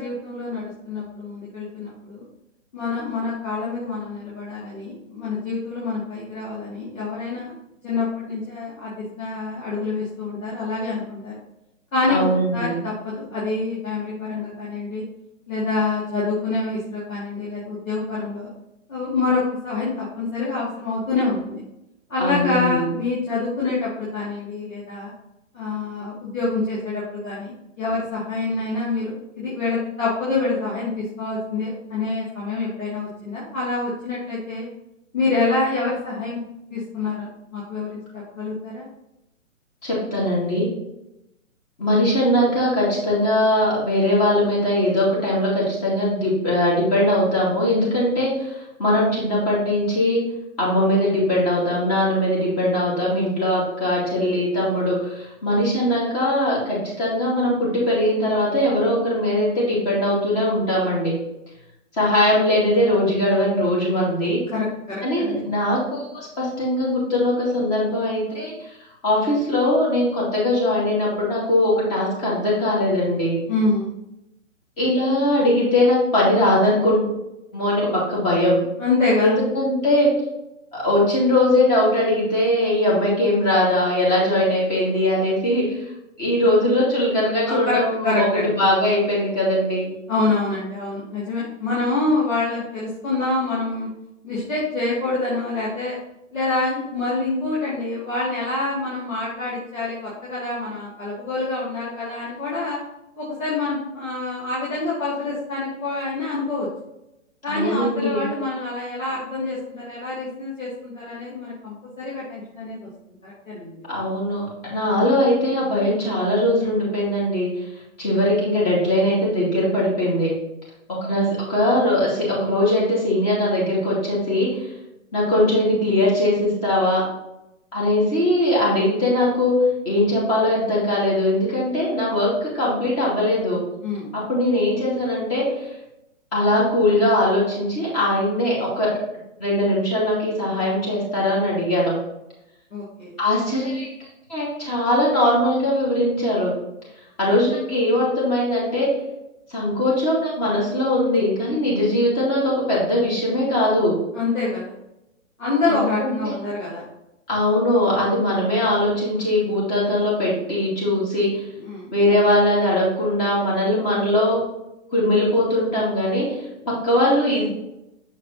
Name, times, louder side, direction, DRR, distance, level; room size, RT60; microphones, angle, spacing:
voice 1, 0.0-2.2 2.7-7.5 7.8-11.4 11.9-12.3 12.5-15.0 15.5-18.5 18.9-21.6 22.1-25.1 25.5-27.5 27.8-34.7 35.1-36.4 36.7-38.0 38.3-38.9 64.5-65.4 73.5-73.9 78.8-79.4 87.5-88.6 90.1-93.9 94.2-96.0 96.3-102.8 103.1-106.7 107.4-112.9 113.2-113.8 133.8-134.2 142.7-143.1 154.1-154.7 155.4-156.8 161.6-161.9, left 3 dB, 80° left, -7 dB, 2.6 m, -26 dB
voice 2, 12.1-12.8 22.2-22.9 39.8-40.7 41.8-50.2 50.6-61.2 61.9-64.4 65.0-68.5 69.0-73.4 74.8-77.1 77.5-78.6 79.2-80.1 80.7-85.8 86.2-89.9 107.5-108.3 113.9-117.5 118.0-120.3 121.0-124.6 125.1-127.0 127.7-133.6 134.3-135.7 136.3-138.9 139.4-141.9 143.2-146.5 147.2-148.9 149.5-153.9 155.7-156.3 157.3-161.4 161.9-164.4 164.9-166.3 166.7-167.5, left 1 dB, 30° left, -6 dB, 2.7 m, -20 dB
6.5 x 4.4 x 4.3 m, 0.89 s
hypercardioid pair, 140°, 39 cm